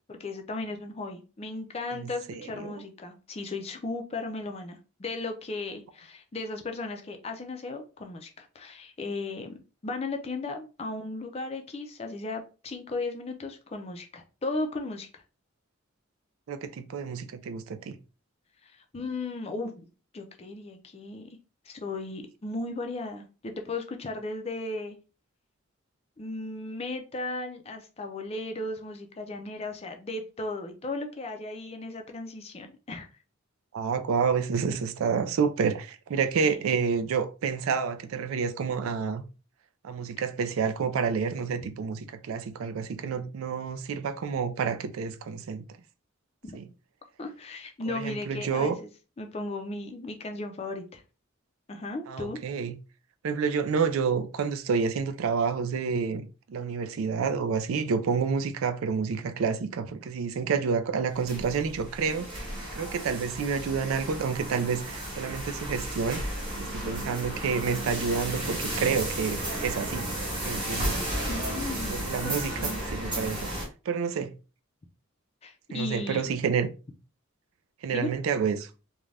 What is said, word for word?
porque ese también es un hobby. Me ¿En encanta escuchar serio? música. Sí, soy súper melómana. De lo que, de esas personas que hacen aseo con música. Eh, van a la tienda, a un lugar X, así sea cinco o diez minutos, con música. Todo con música. ¿Pero qué tipo de música te gusta a ti? Mm, uf, yo creería que soy muy variada. Yo te puedo escuchar desde metal hasta boleros, música llanera, o sea, de todo y todo lo que haya ahí en esa transición. Ah, guau, eso, eso- eso está súper. Mira que eh, yo pensaba que te referías como a, a música especial, como para leer, no sé, tipo música clásica, algo así que no, no sirva como para que te desconcentres. Sí. Por No, mire ejemplo, que a yo, veces me pongo mi, mi canción favorita. Ajá, ah, ok. ¿tú? Por ejemplo, yo, no, yo cuando estoy haciendo trabajos de la universidad o así, yo pongo música, pero música clásica, porque sí dicen que ayuda a la concentración y yo creo, creo que tal vez sí me ayudan algo, aunque tal vez solamente es sugestión. Estoy pensando que me está ayudando porque creo que es así. Entonces, Ujú. la música sirve para eso. Pero no sé, no sé, pero sí, Y gener- dime. generalmente hago eso.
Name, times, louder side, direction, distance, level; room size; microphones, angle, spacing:
voice 1, 0.1-9.5 9.8-15.2 18.6-19.8 20.1-21.4 21.7-25.0 26.2-33.1 36.4-36.6 47.2-48.9 49.2-51.0 51.7-52.4 66.8-67.2 71.3-73.4 75.4-76.3 77.9-78.1, left 2 dB, 30° left, 0.4 m, -36 dB
voice 2, 1.9-2.7 16.5-18.0 33.7-39.2 39.8-45.6 46.5-46.7 47.9-48.8 52.1-52.8 53.2-62.3 62.8-66.3 66.6-70.1 70.4-71.0 71.9-73.4 73.9-74.3 75.7-76.7 77.8-78.7, right 6 dB, 80° right, 0.4 m, -29 dB
sound 1, 61.1-73.7, right 1 dB, 25° right, 1.0 m, -33 dB
2.5 x 2.2 x 3.2 m
head